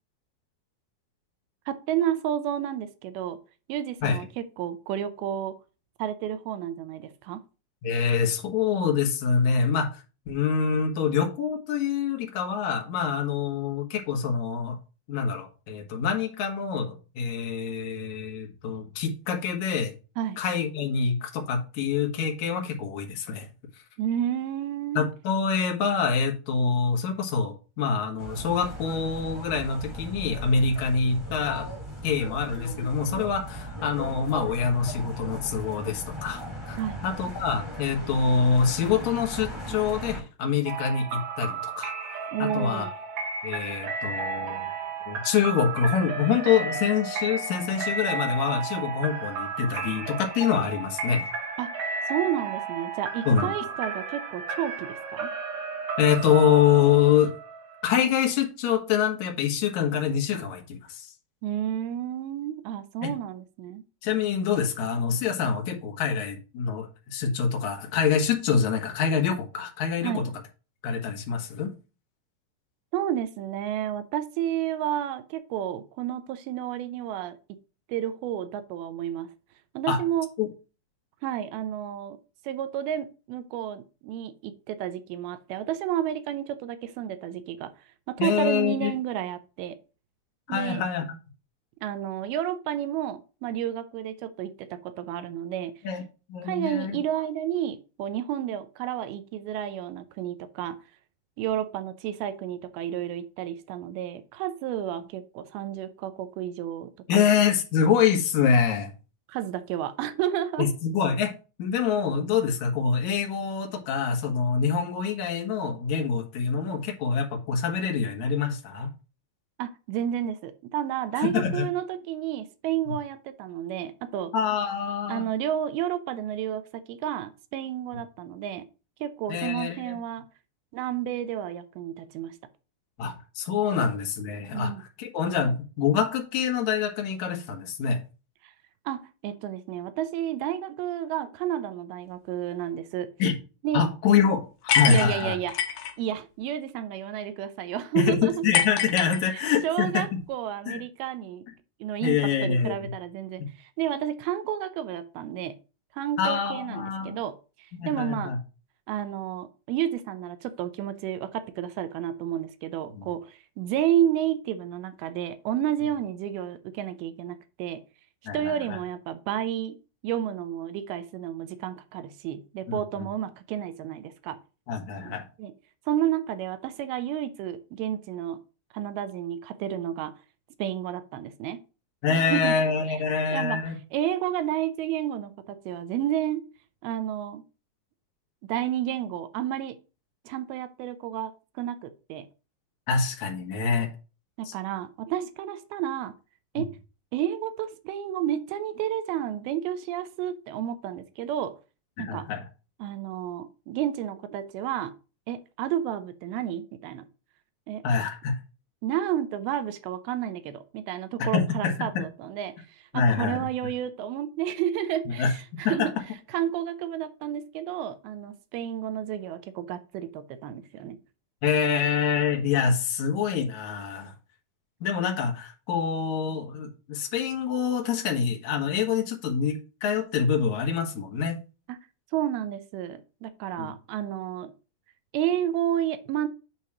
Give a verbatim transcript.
勝手な想像なんですけど、ユージさんははい。結構ご旅行されてる方なんじゃないですか？えー、そうですね。まあ、うーんと、旅行というよりかは、まあ、あの、結構その、なんだろう、えっと、何かの、えっと、きっかけではい。海外に行くとかっていう経験は結構多いですね。うーん。例えば、えっと、それこそ、まあ、あの、小学校ぐらいの時にアメリカに行った経緯もあるんですけども、それは、あの、まあ、親の仕事の都合ですとか、はい。あとは、えっと、仕事の出張でアメリカに行ったりとか、おあとー。は、えっと、中国、ほん、本当先週、先々週ぐらいまでは中国、香港に行ってたりとかっていうのはありますね。あ、そうなんですね。じゃあ、一そうなんです。回一回が結構長期ですか？えっと、海外出張ってなんとやっぱいっしゅうかんかんからにしゅうかんは行きます。うーん。あ、そうえ、なんですね。ちなみにどうですか？あの、すやさんは結構海外の出張とか、海外出張じゃないか、海外旅行か。海外旅はい。行とかって行かれたりします？そうですね。私は結構この年の割には行ってる方だとは思います。私あ、も、そう。はい、あの、仕事で向こうに行ってた時期もあって、私もアメリカにちょっとだけ住んでた時期が、まあ、トータルで2年えー、ぐらいあって、で、はいはいはあの、ヨーロッパにも、まあ、留学でちょっと行ってたことがあるので、い。え海外にいる間に、こう、日本でからは行きづらいような国とか、ヨーロッパの小さい国とかいろいろ行ったりしたので、数は結構さんじゅっカ国以上とー、か、えー、すごいっすね。数だけは。え、すごい。え、でも、どうですか？こう、英語とか、その、日本語以外の言語っていうのも結構やっぱこう喋れるようになりました？あ、全然です。ただ、大学の時にスペイン語はやってたので、あと、あの、あ両、ヨーロッパでの留学先がスペイン語だったので、結構ー、その辺えは南米では役に立ちました。ー、あ、そうなんですね。あ、うん。結構、じゃあ、語学系の大学に行かれてたんですね。あ、えっとですね、私、大学がカナダの大学なんです。え、かで、っこよ。はいいやいやいやいや、はいはいや、ユージさんが言わないでくださいよ。い。やめてやめて。小学校はアメリカにのイいやいンパクトに比やいやいべたら全然。で、私、観光学部だったんで、観光系なんですけあど、あ、ではいもまあ、はいはい。あの、ユージさんならちょっとお気持ち分かってくださるかなと思うんですけど、うん、こう、全員ネイティブの中で同じように授業を受けなきゃいけなくて、人はいはいはい。よりもやっぱ倍読むのも理解するのも時間かかるし、レポートもううんうん。まく書けないじゃないですか。はいはいはい。で、そんな中で私が唯一現地のカナダ人に勝てるのがスペイン語だったんですね。やっぱえ英語が第一言語の子たちは全然あの第二言語をあんまりちゃんとやってる子が少なくって、ー、確かにね。だから私からしたら、え、うん、英語とスペイン語めっちゃ似てるじゃん、勉強しやすって思ったんですけど、はいなんか、はいはい。あの、現地の子たちは、え、アドバーブって何みたいな。え、はナウンとバーブしかわかんないんだけど、みたいなところからスタートだったので、あ、これははいはい。余裕と思って観光学部だったんですけど、あの、スペイン語の授業は結構がっつり取ってたんですよね。えー、いや、すごいな。でもなんか、こう、スペイン語、確かに、あの、英語にちょっと似通ってる部分はありますもんね。あ、そうなんです。だかうん、ら、あの、英語をや、ま、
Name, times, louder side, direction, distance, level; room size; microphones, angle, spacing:
voice 1, 1.7-3.4 3.7-5.6 6.0-7.4 20.2-20.4 24.0-25.0 36.8-37.0 42.3-42.9 51.6-51.7 52.1-55.3 61.4-63.8 70.0-70.2 72.9-77.4 77.9-79.3 79.7-80.3 81.2-82.2 82.5-87.7 88.1-89.8 90.5-90.8 91.8-95.7 96.4-100.8 101.4-106.9 109.3-110.7 119.6-124.3 125.1-128.7 129.0-130.2 130.7-132.4 134.5-134.8 138.4-138.5 138.9-143.1 143.6-143.9 144.9-148.4 149.3-151.5 151.8-155.6 156.0-158.3 158.9-167.8 168.3-169.8 170.0-174.4 175.0-175.5 175.9-178.4 178.7-180.1 180.6-181.6 182.1-182.5 183.3-183.6 183.9-186.4 186.8-187.4 188.5-189.8 190.3-192.3 194.4-196.1 196.5-196.7 197.1-201.5 202.0-202.3 202.8-204.9 205.3-207.1 207.7-207.8 208.8-212.5 212.9-215.9 216.3-221.0 231.7-231.8 232.1-234.5 235.1-236.3, right 11 dB, 90° right, 2.6 m, -31 dB
voice 2, 7.8-14.8 15.1-19.9 20.4-23.5 24.9-31.7 32.0-36.4 36.7-42.9 43.4-44.7 45.1-51.2 53.3-53.5 56.0-57.3 57.8-61.1 63.0-63.1 64.0-70.2 70.8-71.7 79.9-80.0 80.4-80.5 88.2-88.9 90.5-91.2 95.8-96.0 96.3-97.0 107.1-108.9 110.6-111.3 111.6-118.9 121.1-121.7 124.3-125.3 129.3-130.0 133.0-138.0 143.2-143.4 143.7-145.4 147.9-150.0 150.7-150.8 152.0-152.9 156.2-157.2 157.7-158.4 162.9-163.1 168.3-168.8 172.7-172.8 174.7-175.2 182.0-183.8 192.9-193.9 194.4-194.5 196.6-196.7 202.0-202.4 207.8-208.4 211.2-212.0 212.9-213.5 215.1-215.3 215.6-215.9 221.4-224.1 224.8-231.4 233.6-233.7, left 6 dB, 60° left, 2.3 m, -25 dB
sound 1, 28.2-40.2, equal, 10° right, 1.5 m, -37 dB
sound 2, 40.6-58.2, right 5 dB, 65° right, 1.8 m, -33 dB
sound 3, 144.7-145.9 148.5-149.7, left 9 dB, 80° left, 2.7 m, -25 dB
8.6 x 3.1 x 5.7 m
omnidirectional pair, 4.3 m